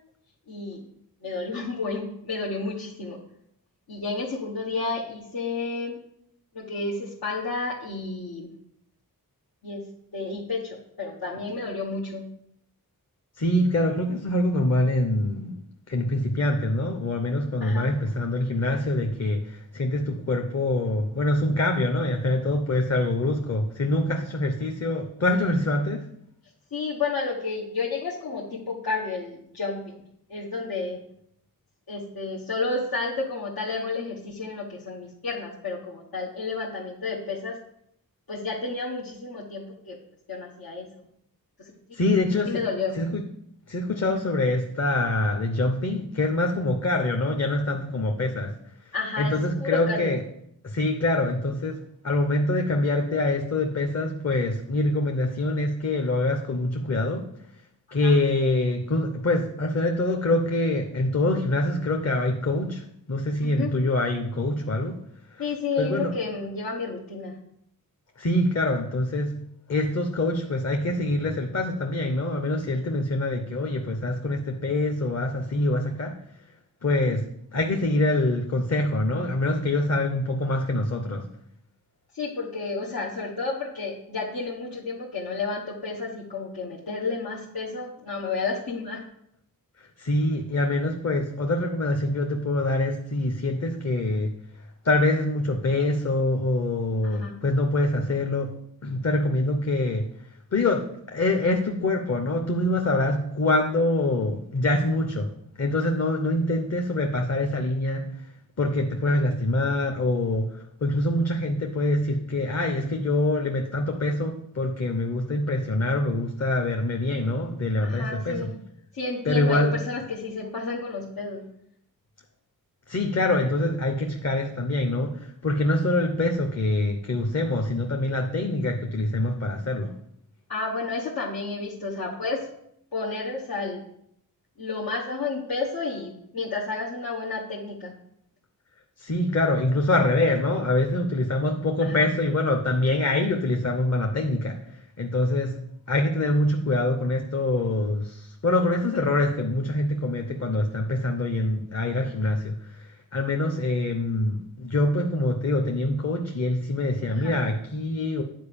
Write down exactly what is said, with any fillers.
y me dolió un buen, me dolió muchísimo. Y ya en el segundo día hice lo que es espalda y, y, este, y pecho, pero también me dolió mucho. Sí, claro, creo que eso es algo normal en, en principiantes, ¿no? O al menos cuando van Ajá, empezando el gimnasio, de que sientes tu cuerpo, bueno, es un cambio, ¿no? Y al final de todo puede ser algo brusco. Si nunca has hecho ejercicio, ¿tú has hecho ejercicio antes? sí, bueno, lo que yo llego es como tipo cardio, el jumping, es donde este, solo salto como tal, hago el ejercicio en lo que son mis piernas, pero como tal, el levantamiento de pesas, pues ya tenía muchísimo tiempo que pues, yo no hacía eso. Entonces Sí, de sí, hecho, sí me sí, dolió. sí he escu- sí he escuchado sobre esta de jumping, que es más como cardio, ¿no? Ya no es tanto como pesas. Ajá, es Entonces puro creo cardio. que, sí, claro, entonces al momento de cambiarte a esto de pesas, pues mi recomendación es que lo hagas con mucho cuidado, Ajá, que con- pues al final de todo creo que en todos los gimnasios creo que hay coach, no sé si en el ujú. tuyo hay un coach o algo, Sí, sí, pues hay uno bueno, que lleva mi rutina. sí, claro, entonces estos coaches pues hay que seguirles el paso también, ¿no? A menos si él te menciona de que, oye, pues haz con este peso, haz así o haz acá, pues hay que seguir el consejo, ¿no? A menos que ellos saben un poco más que nosotros. Sí, porque, o sea, sobre todo porque ya tiene mucho tiempo que no levanto pesas y como que meterle más peso, no, me voy a lastimar. Sí, y al menos pues otra recomendación que yo te puedo dar es si sientes que tal vez es mucho peso Ajá, o pues no puedes hacerlo, te recomiendo que, pues digo, es, es tu cuerpo, ¿no? Tú misma sabrás cuándo ya es mucho. Entonces no, no intentes sobrepasar esa línea porque te puedes lastimar o, o incluso mucha gente puede decir que, ay, es que yo le meto tanto peso porque me gusta impresionar o me gusta verme bien, ¿no? De levantar ese ajá, peso. sí. Sí, Pero entiendo, hay igual, personas que sí se pasan con los pesos. sí, claro, entonces hay que checar eso también, ¿no? Porque no es solo el peso que, que usemos, sino también la técnica que utilicemos para hacerlo. Ah, bueno, eso también he visto, o sea, puedes poner, o sea, el- lo más bajo en peso y mientras hagas una buena técnica. Sí, claro, incluso al revés, ¿no? A veces utilizamos poco Ajá, peso y bueno, también ahí utilizamos mala técnica. Entonces hay que tener mucho cuidado con estos, bueno, con estos errores que mucha gente comete cuando está empezando y en- a ir al gimnasio. Al menos eh, yo pues como te digo, tenía un coach y él sí me decía, mira, ajá. aquí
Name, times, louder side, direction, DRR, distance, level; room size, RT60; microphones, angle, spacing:
voice 1, 0.5-0.9 1.2-3.2 3.9-6.0 6.5-8.5 9.6-9.8 10.1-12.2 17.6-17.9 26.7-30.0 30.3-31.0 31.9-37.6 38.3-40.0 40.3-40.9 41.6-41.7 42.4-43.0 48.9-50.1 57.9-58.1 63.4-63.7 65.4-67.4 82.1-89.0 97.0-97.4 117.8-118.5 118.9-121.4 130.5-132.5 132.9-133.8 134.6-137.9 141.8-142.1 157.1-157.4, left 3 dB, 85° left, -5 dB, 1.4 m, -31 dB
voice 2, 13.4-15.6 15.9-26.0 41.9-42.6 43.0-43.2 43.7-48.5 49.2-50.2 50.6-57.3 57.9-65.0 65.3-65.4 65.8-66.1 68.2-69.4 69.7-76.2 76.8-81.3 89.8-94.3 94.8-98.5 98.8-100.1 100.5-105.3 105.6-108.2 108.6-118.5 119.3-119.7 122.9-129.9 139.0-158.2, left 2 dB, 45° left, 4 dB, 0.9 m, -25 dB
9.4 x 4.6 x 6.9 m, 0.73 s
wide cardioid pair, 90°, 36 cm